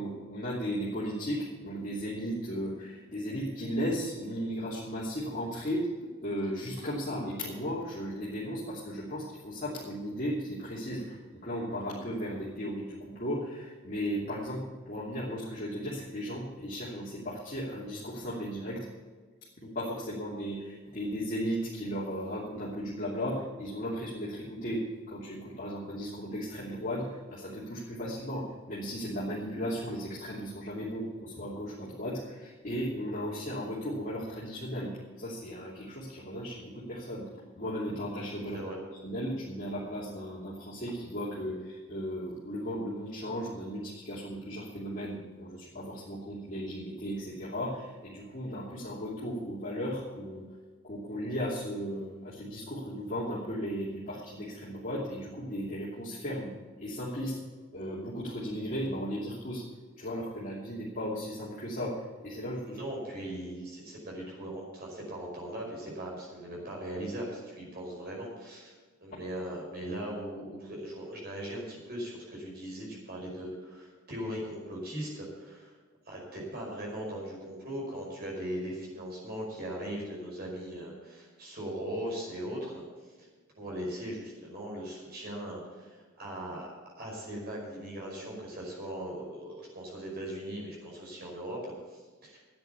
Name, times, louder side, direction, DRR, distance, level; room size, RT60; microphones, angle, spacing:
voice 1, 0.0-5.9 6.2-18.9 19.6-37.3 37.6-38.6 39.0-50.5 50.8-56.5 56.8-57.4 57.7-59.6 60.0-62.8, equal, 40° left, -6 dB, 2.9 m, -36 dB
voice 2, 62.6-68.7 69.0-75.7 76.1-82.8 83.2-83.3 83.6-92.4, right 1 dB, 45° right, -3 dB, 5.3 m, -39 dB
13.0 x 9.5 x 7.0 m, 1.4 s
head